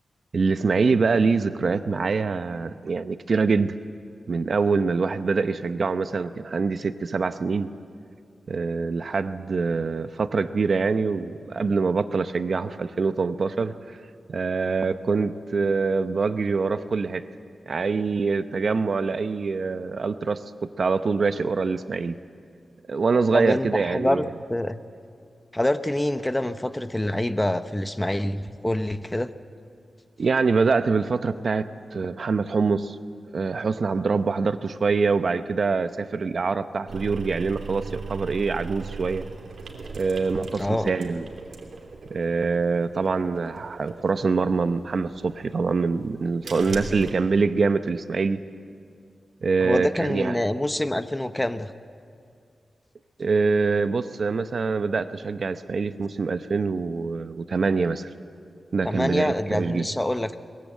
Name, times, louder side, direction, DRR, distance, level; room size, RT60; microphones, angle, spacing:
voice 1, 0.3-3.7 4.3-7.7 8.5-13.7 14.3-17.2 17.7-20.4 20.8-22.2 22.9-24.2 30.2-31.7 31.9-33.0 33.3-39.2 39.9-41.3 42.1-48.4 49.4-50.4 53.2-58.1 58.7-59.9, right 4 dB, 55° right, 11 dB, 0.8 m, -24 dB
voice 2, 23.3-24.8 25.5-29.3 40.6-40.9 49.6-51.7 58.8-60.4, left 1 dB, 15° left, 11 dB, 0.8 m, -26 dB
sound 1, 36.9-47.1, right 4 dB, 75° right, 2.9 m, -39 dB
22.0 x 21.0 x 8.4 m, 2.3 s
wide cardioid pair, 110°, 0 cm